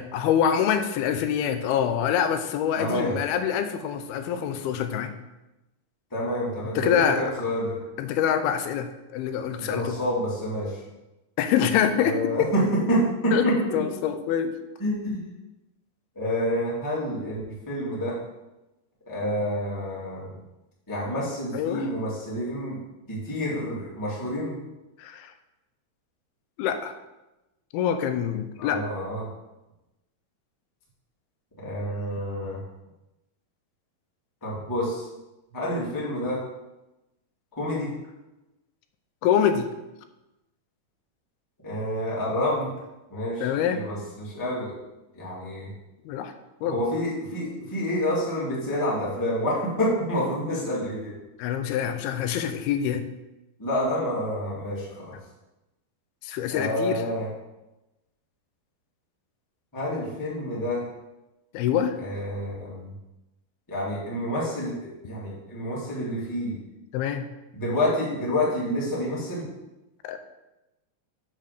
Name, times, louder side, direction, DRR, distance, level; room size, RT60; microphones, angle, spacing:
voice 1, 0.0-5.1 6.8-7.3 8.0-10.0 11.4-12.3 13.3-14.5 21.5-21.9 25.0-25.3 26.6-27.0 27.7-28.8 39.2-39.7 43.4-43.8 46.1-46.3 46.6-46.8 51.4-53.1 56.2-57.0 61.5-62.0 66.9-67.3 70.0-70.2, left 8 dB, 85° left, 8 dB, 2.5 m, -25 dB
voice 2, 2.8-3.1 6.1-6.9 7.2-7.8 9.7-10.8 12.0-13.8 14.8-15.2 16.1-17.4 17.7-18.1 19.1-20.3 20.9-22.8 23.1-24.5 28.6-29.2 31.6-32.6 34.4-35.0 35.5-36.4 37.6-37.9 41.6-42.7 43.1-44.7 45.1-45.7 46.6-51.1 53.6-55.0 56.5-57.3 59.7-60.8 62.0-62.9 63.7-66.5 67.5-69.4, equal, 10° left, -7 dB, 1.2 m, -28 dB
7.4 x 3.7 x 6.5 m, 0.99 s
omnidirectional pair, 4.3 m